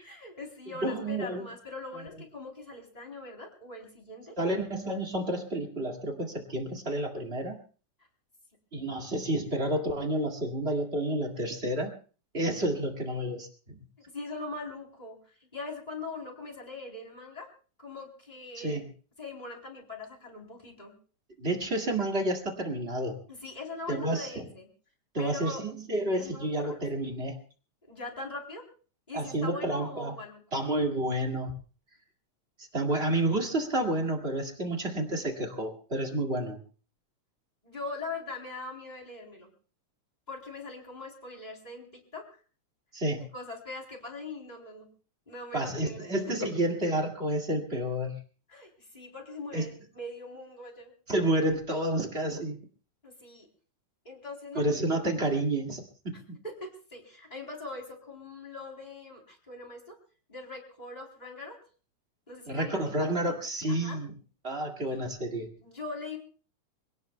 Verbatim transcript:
Sí, o no esperar más. Pero lo bueno es que como que sale este año, ¿verdad? ¿O el siguiente? Salen este año, son tres películas. Creo que en septiembre sale la primera. Sí. Y no sé si esperar otro año la segunda y otro año la tercera. Eso es lo que no me gusta. Sí, eso es lo maluco. Y a veces cuando uno comienza a leer el manga, como que Sí. se demoran también para sacarlo un poquito. De hecho, ese manga ya está terminado. Sí, eso es lo Te voy bueno a, de ese. te voy a ser Pero sincero, es ese yo muy ya lo bueno. terminé. ¿Ya tan rápido? ¿Y si está Haciendo bueno o trampa. Está maluco? muy bueno. Está bueno. A mi gusto está bueno, pero es que mucha gente se quejó. Pero es muy bueno. Yo la verdad me ha dado miedo de leérmelo. Porque me salen como spoilers en TikTok de Sí. cosas feas que pasan y no, no, no. No me lo Pas- creo. Este, este siguiente arco es el peor. Sí, porque se muere Este, medio mundo allá. se mueren todos casi. Sí. Entonces, Por no. eso no te encariñes. Sí. A mí me pasó eso con lo de. Ay, ¿cómo se llama esto? The Record of Ragnarok. No sé si la Record of viste. Ragnarok, sí. Ajá. Ah, qué buena serie. Yo leí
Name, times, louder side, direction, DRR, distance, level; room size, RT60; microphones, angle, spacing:
voice 1, 0.0-4.4 14.1-15.2 15.5-17.5 17.8-18.8 19.2-20.9 23.3-24.7 25.2-25.6 26.2-26.8 27.9-28.7 29.1-30.4 37.6-39.5 40.3-42.2 43.1-44.9 45.3-46.2 48.5-50.9 53.0-53.5 54.0-54.6 56.4-60.0 60.3-61.6 62.3-63.1 63.7-64.0 64.8-65.0 65.6-66.2, left 2 dB, 15° left, 2 dB, 3.5 m, -41 dB
voice 2, 0.8-1.5 4.4-7.6 8.7-11.9 12.3-13.8 18.6-18.9 21.4-23.2 23.9-24.5 25.1-27.4 29.1-30.2 30.5-31.5 32.6-36.6 42.9-43.2 45.5-48.1 49.5-49.7 51.1-52.6 54.5-55.8 62.5-64.1 64.4-65.5, right 1 dB, 25° right, 2 dB, 1.8 m, -30 dB
26.0 x 18.5 x 2.3 m, 0.38 s
omnidirectional pair, 3.6 m